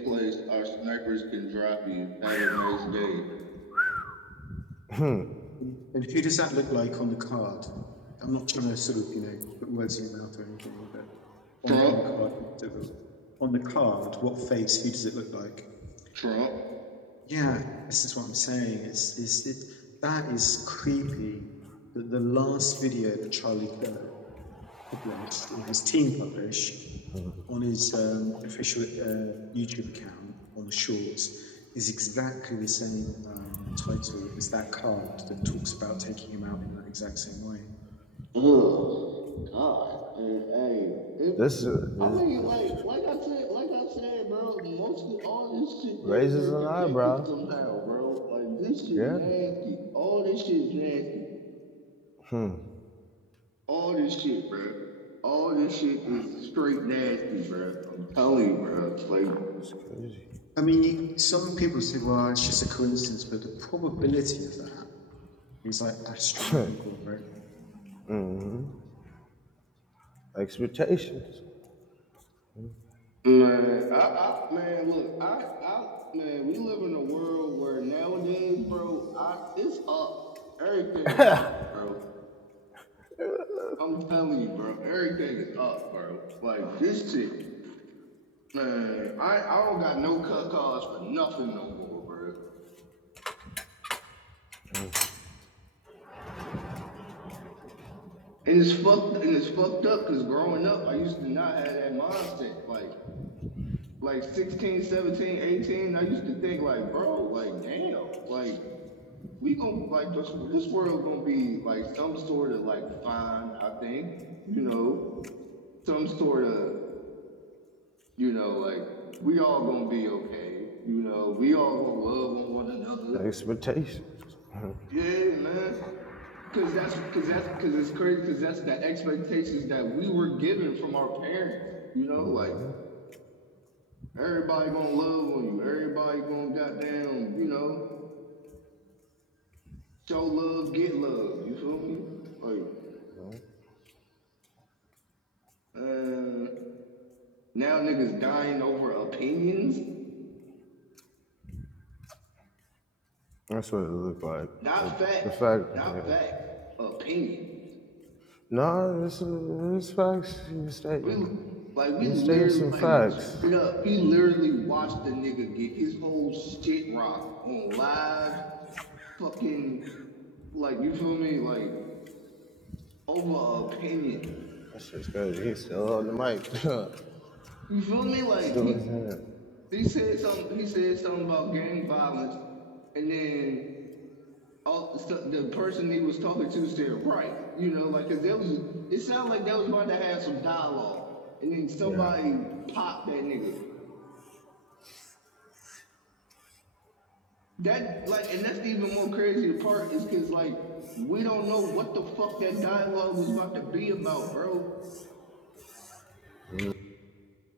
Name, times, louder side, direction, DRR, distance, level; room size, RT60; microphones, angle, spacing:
voice 1, 0.0-3.2 11.7-12.0 16.1-16.5 38.3-39.0 39.5-41.4 42.0-51.2 53.7-54.7 55.2-59.3 73.2-75.9 76.1-80.1 80.6-81.5 81.7-82.0 83.8-87.3 88.5-92.3 98.5-102.9 104.0-108.6 109.4-114.1 114.5-115.0 115.9-116.7 118.2-118.8 119.2-123.2 124.9-125.8 126.5-131.6 131.9-132.6 134.2-137.8 140.1-142.0 142.4-142.7 145.7-146.5 147.5-149.8 154.6-155.2 155.8-156.3 156.8-157.4 161.0-161.3 161.8-163.0 163.3-168.4 169.2-169.8 170.5-171.7 173.1-174.2 177.7-178.8 179.7-182.3 182.9-183.6 184.7-188.6 188.9-191.0 191.4-193.5 197.6-200.6 201.0-204.6, right 2 dB, 90° right, 6 dB, 2.4 m, -27 dB
voice 2, 2.3-2.8 3.7-4.0 4.9-5.2 17.5-17.6 25.2-25.3 25.6-25.7 27.1-27.3 33.7-34.0 35.4-35.5 35.9-36.1 36.5-36.6 41.4-42.2 46.0-47.2 49.0-49.2 52.3-52.6 60.0-60.1 66.4-66.7 68.1-68.7 70.3-71.2 72.6-72.7 81.1-81.5 83.2-83.8 93.3-93.4 93.9-94.0 94.7-95.1 96.1-97.4 102.1-102.2 103.1-103.3 103.6-103.8 123.1-124.0 124.5-124.7 126.5-126.6 132.2-132.3 132.6-132.7 143.2-143.4 153.5-154.5 154.8-154.9 155.4-156.1 158.5-161.2 162.0-163.1 174.9-176.9 178.5-179.2 179.8-179.9 191.8-192.1 206.5-206.7, equal, ahead, 10 dB, 0.6 m, -29 dB
voice 3, 5.6-7.7 8.2-11.1 11.6-12.3 12.6-12.9 13.4-15.5 17.3-17.6 17.9-19.6 20.0-21.5 21.9-24.1 25.0-26.7 27.5-37.7 60.6-64.8 65.6-67.2, left 3 dB, 55° left, 7 dB, 1.8 m, -30 dB
24.5 x 23.0 x 9.9 m, 2.3 s
head